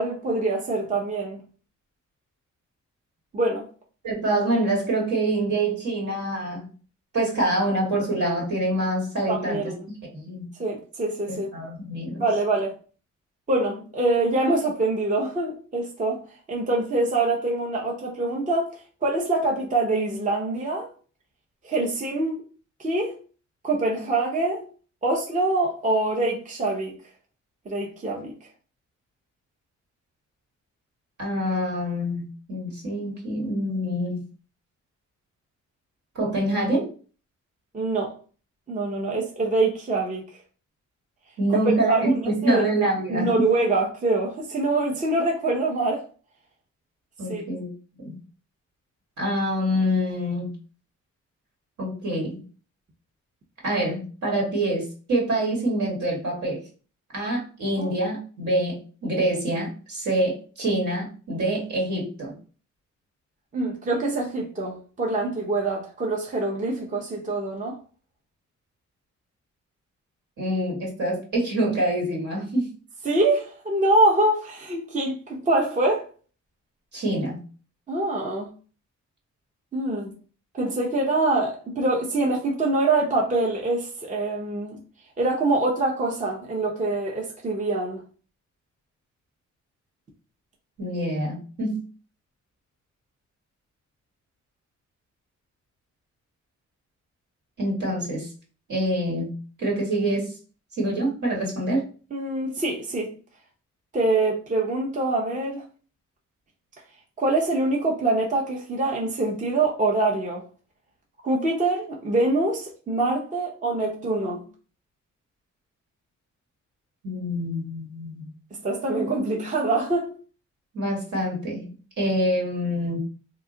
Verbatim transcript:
podría ser también. Bueno, De todas maneras, creo que India y China, pues cada una por su lado tiene más habitantes también. que Sí, sí, sí, sí. Estados Vale, Unidos. vale. Bueno, eh, ya hemos aprendido esto. Entonces, ahora tengo una otra pregunta. ¿Cuál es la capital de Islandia? ¿Helsinki, Copenhague, Oslo o Reykjavik? Reykjavik. Ah, Helsinki, mi- Copenhague. No, no, no, no, es Reykjavik. Nunca la he Copenhague es escuchado de en la vida. Noruega, creo, si no, si no recuerdo mal. Sí. Ok. Am, ok. A ver, para ti es, ¿qué país inventó el papel? A, India, B, Grecia, C, China, D, Egipto. Mm, creo que es Egipto, por la antigüedad, con los jeroglíficos y todo, ¿no? Mm, estás equivocadísima. ¿Sí? No. ¿Qui- ¿Cuál fue? China. Ah. Mm, Pensé que era... Pero sí, en Egipto no era el papel, es, em, era como otra cosa en lo que escribían. Ni idea. Entonces, eh, creo que sigues, sigo yo para responder. Mm, sí, sí. Te pregunto, a ver, ¿cuál es el único planeta que gira en sentido horario? ¿Júpiter, Venus, Marte o Neptuno? Mm, Esta está bien complicada. Bastante. Em,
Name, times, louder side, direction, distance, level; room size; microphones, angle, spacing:
voice 1, 0.0-1.4 3.3-3.7 9.3-9.9 10.6-11.5 12.2-12.7 13.5-16.2 16.5-18.7 19.0-20.9 21.6-22.4 22.8-23.2 23.6-24.7 25.0-26.9 27.7-28.3 37.7-38.1 38.7-40.2 41.5-41.6 41.9-46.0 47.3-47.4 57.8-57.9 63.5-67.8 73.0-76.1 77.9-78.5 79.7-80.1 80.5-84.8 85.2-88.0 102.1-103.1 103.9-105.6 107.2-110.4 111.2-114.4 118.6-120.1, right 2 dB, 25° right, 0.7 m, -25 dB
voice 2, 4.0-6.7 7.1-9.7 10.1-10.5 11.3-12.2 31.2-34.2 36.1-36.9 41.4-43.5 47.2-47.7 48.0-48.2 49.2-50.5 51.8-52.4 53.6-56.6 57.1-62.3 70.4-72.7 76.9-77.4 90.8-91.8 97.6-98.3 98.7-100.3 100.8-101.8 117.0-118.3 120.7-123.0, right 1 dB, 65° right, 1.7 m, -26 dB
2.8 x 2.3 x 3.7 m
cardioid pair, 85°, 30 cm